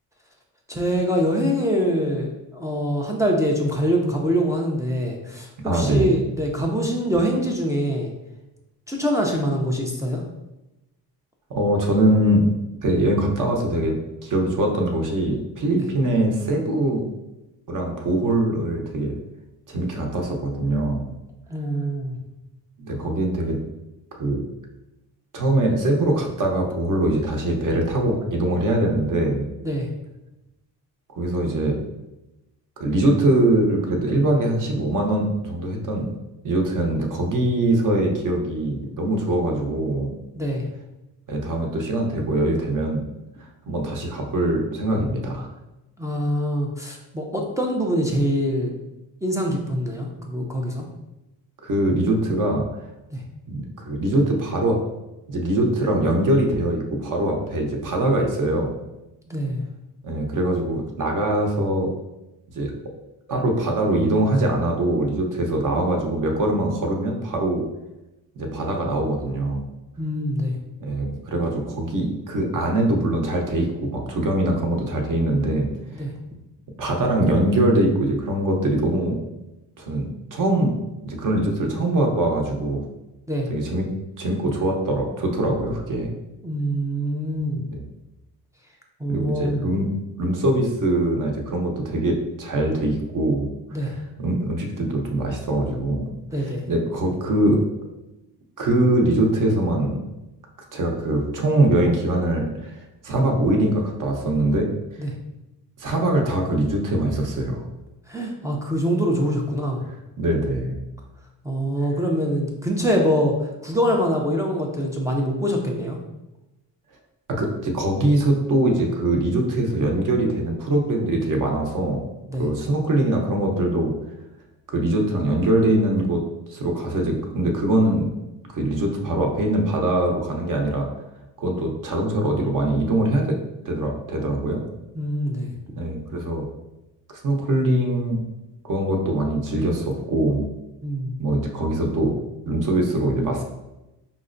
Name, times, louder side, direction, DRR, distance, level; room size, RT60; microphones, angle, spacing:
voice 1, 0.7-8.1 8.9-10.2 21.5-22.2 29.6-29.9 40.3-40.7 46.0-48.8 49.2-50.8 53.1-53.2 59.3-59.6 70.0-70.6 75.9-76.1 83.3-83.5 86.4-87.7 89.0-89.7 93.7-93.9 96.3-96.6 105.0-105.1 108.1-109.9 111.4-116.0 122.3-122.5 134.9-135.6 140.8-141.2, equal, 10° right, -1 dB, 0.4 m, -24 dB
voice 2, 5.6-6.2 11.5-12.5 12.8-14.0 14.2-17.0 17.7-19.2 19.7-21.1 22.8-23.6 24.1-24.4 25.3-29.5 31.1-31.8 32.8-36.1 36.4-40.2 41.3-43.0 43.7-45.5 51.6-52.6 53.5-54.8 55.3-58.7 60.0-61.9 62.5-62.7 63.3-67.6 68.4-69.6 70.8-75.7 76.0-76.1 76.8-79.2 79.8-80.8 81.0-82.8 83.5-83.9 84.2-86.1 87.7-87.8 89.1-89.9 90.2-93.5 94.2-96.1 96.7-97.6 98.6-100.0 100.7-104.7 105.8-107.6 110.2-110.7 117.4-122.0 122.4-123.9 124.7-126.2 126.5-128.1 128.5-130.9 131.4-133.4 133.6-134.6 135.8-136.5 137.2-138.2 138.6-140.5 141.2-142.1 142.5-143.4, right 1 dB, 45° right, 1 dB, 0.8 m, -22 dB
5.4 x 2.1 x 2.5 m, 0.97 s
cardioid pair, 105°, 43 cm